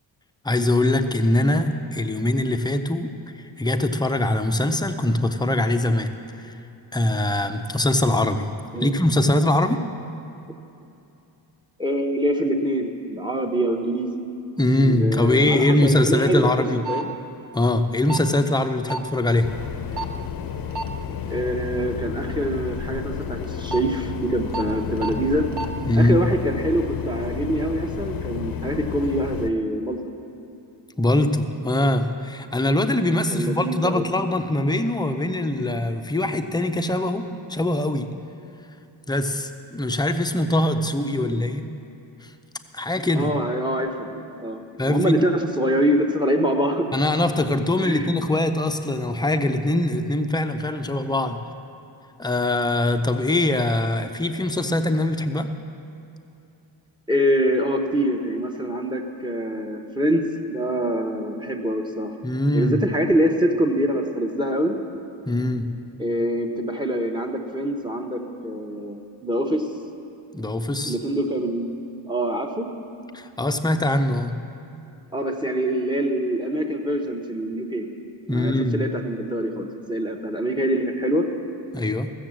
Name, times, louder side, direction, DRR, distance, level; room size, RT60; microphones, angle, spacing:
voice 1, 0.4-3.1 3.6-6.1 6.4-6.5 6.9-8.5 8.8-9.8 14.6-16.8 17.5-19.5 25.8-26.2 31.0-38.1 39.1-41.7 42.2-42.3 42.7-43.3 44.8-45.2 46.9-51.4 52.2-55.5 62.2-62.8 65.3-65.7 70.3-71.0 73.1-74.3 78.3-78.8 81.7-82.1, left 1 dB, 10° left, 7 dB, 0.4 m, -22 dB
voice 2, 11.8-14.2 14.8-16.5 16.9-17.1 21.3-25.5 26.0-30.0 33.3-34.1 41.2-41.5 43.1-46.9 47.8-48.1 57.1-62.1 62.5-64.8 66.0-69.7 70.9-71.7 72.1-72.7 75.1-77.9 78.3-81.3, right 1 dB, 10° right, 4 dB, 0.8 m, -25 dB
sound 1, 16.8-17.0 18.0-18.2 18.9-19.1 20.0-20.2 20.7-20.9 23.4-23.8 24.5-24.6 25.0-25.1 25.5-25.7, right 3 dB, 60° right, 0.9 m, -28 dB
sound 2, 19.4-29.5, left 7 dB, 50° left, 0.6 m, -31 dB
15.0 x 7.1 x 7.5 m, 2.7 s
wide cardioid pair, 140°, 46 cm